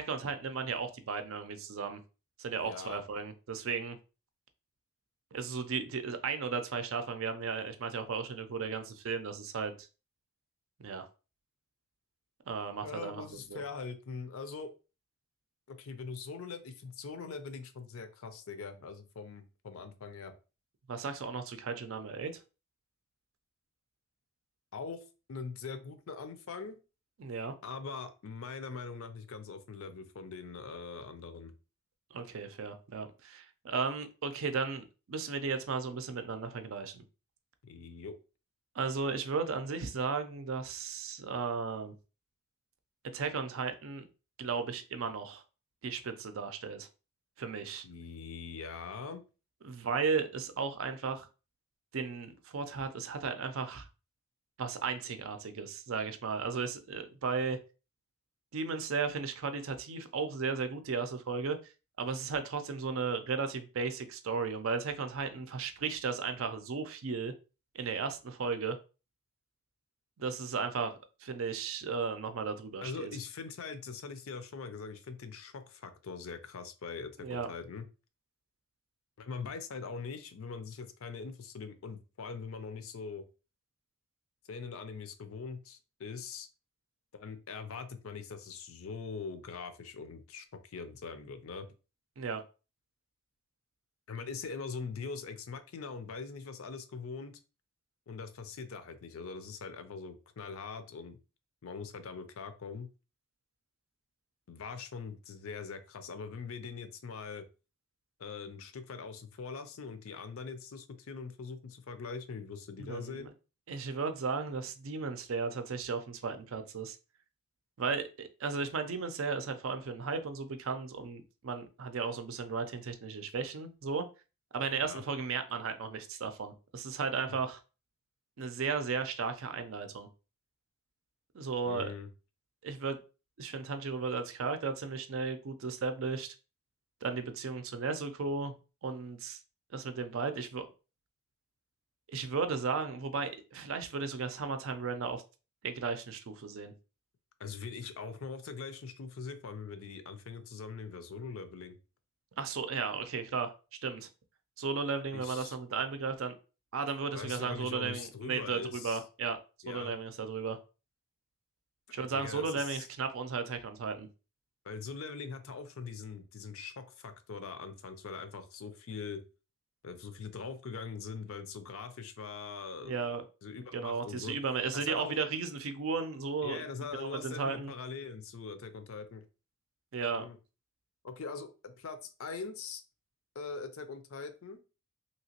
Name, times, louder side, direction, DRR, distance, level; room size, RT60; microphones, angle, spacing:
voice 1, 0.0-2.0 2.4-4.0 5.3-9.9 10.8-11.1 12.5-13.6 20.9-22.4 27.2-27.5 32.1-37.0 38.7-41.9 43.1-44.0 44.4-45.4 45.8-46.9 47.4-47.9 49.6-51.3 51.9-53.9 54.6-57.6 58.5-61.7 62.0-67.3 67.7-68.8 70.2-73.1 77.2-77.5 92.2-92.4 112.8-113.3 113.7-117.0 117.8-124.1 124.5-127.6 128.4-130.1 131.3-131.9 132.6-133.0 133.4-136.3 137.0-138.5 138.8-139.4 139.7-140.7 142.1-145.2 145.6-146.7 152.4-153.5 153.8-154.1 154.6-156.3 156.7-159.4 159.7-160.6 161.9-164.1 172.8-173.2 173.7-176.6 176.9-177.7 179.9-180.3, right 5 dB, 65° right, 9 dB, 0.5 m, -35 dB
voice 2, 2.5-3.0 12.8-14.7 15.7-20.4 24.7-26.8 27.6-31.5 37.6-38.2 47.8-49.2 72.8-77.8 79.2-83.2 84.5-86.5 87.1-91.7 94.1-97.4 98.1-101.2 101.6-102.9 104.5-107.5 108.2-113.3 124.8-125.0 131.7-132.1 147.4-151.8 155.1-155.6 157.1-159.0 159.6-159.9 162.0-162.9 164.6-169.2 169.8-173.0 173.4-174.4 174.7-175.1 176.4-179.2 180.1-180.4 181.0-182.8 183.4-184.6, left 5 dB, 70° left, 10 dB, 0.5 m, -42 dB
2.9 x 2.8 x 2.8 m, 0.32 s
head